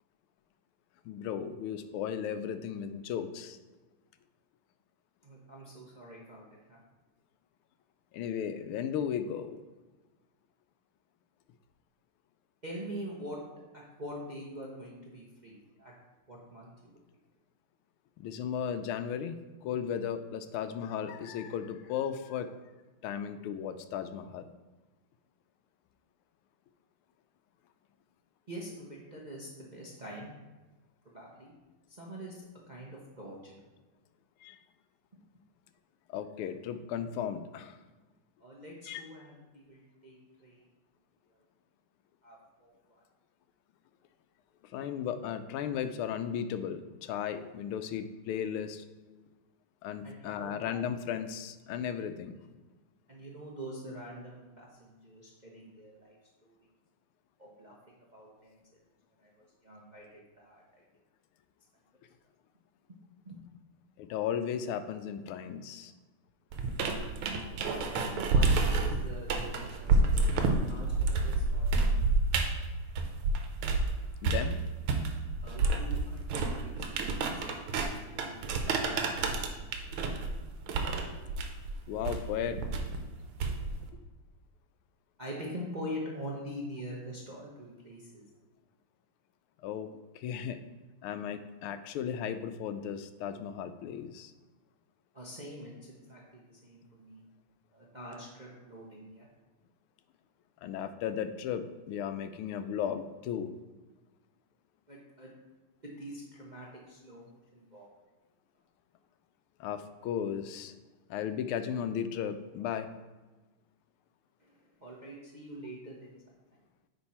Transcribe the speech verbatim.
Bro, you spoil everything with jokes. Look, I'm so sorry about that, huh? Anyway, when do we go? Tell me what at what day you are going to be free, at what month you would be free. December, January, cold weather plus Taj Mahal is equal to perfect timing to watch Taj Mahal. Yes, winter is the best time, probably. Summer is a kind of torture. Okay, trip confirmed. Uh, let's go and we will take train. We'll have more fun. Train, vi- uh, train vibes are unbeatable. Chai, window seat, playlist, and And you know, uh, random friends and everything. and you know those random passengers telling their life stories or bluffing about themselves. When I was young, I did that. I did this kind of stuff. It always happens in trains. One thing is uh, very much necessary. Taj Mahal is not free. Them? Uh, you are going to pay extra to go to the Taj Mahal. Wow, poet. I became poet only near historical places. Okay, I'm like, actually hyped for this Taj Mahal place. Uh, same, it's exactly the same for me. Uh, Taj trip loading, yeah. And after the trip, we are making a vlog too. But uh, with these dramatic slow motion walk. Of course, I'll be catching on the trip. Bye. All right, see you later then sometime.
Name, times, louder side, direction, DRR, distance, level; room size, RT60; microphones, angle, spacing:
voice 1, 1.0-3.6 8.1-9.6 18.2-22.6 23.0-24.4 34.4-34.6 36.1-37.8 38.8-39.0 44.6-48.8 49.8-52.4 64.0-65.9 74.2-74.6 81.9-82.6 83.4-83.5 89.6-89.9 90.1-90.6 91.0-94.3 100.6-103.5 109.6-110.7 111.1-112.9, left 8 dB, 90° left, 10 dB, 1.5 m, -35 dB
voice 2, 5.2-6.8 12.6-13.4 13.7-15.9 16.3-16.9 28.5-30.4 31.0-31.5 32.0-33.6 38.4-40.1 40.4-40.6 42.2-42.7 50.0-50.5 53.1-56.6 57.4-57.7 58.1-58.6 59.2-59.3 59.6-60.6 63.2-63.4 67.7-70.2 70.7-72.2 75.4-77.3 78.1-79.6 85.2-88.2 95.1-97.2 97.7-99.3 104.9-105.3 105.8-107.9 114.4-116.2, equal, 40° right, -4 dB, 0.6 m, -45 dB
sound 1, 66.5-73.9 74.2-83.9, right 3 dB, 80° right, 1.6 m, -29 dB
9.7 x 4.0 x 4.3 m, 1.2 s
omnidirectional pair, 2.3 m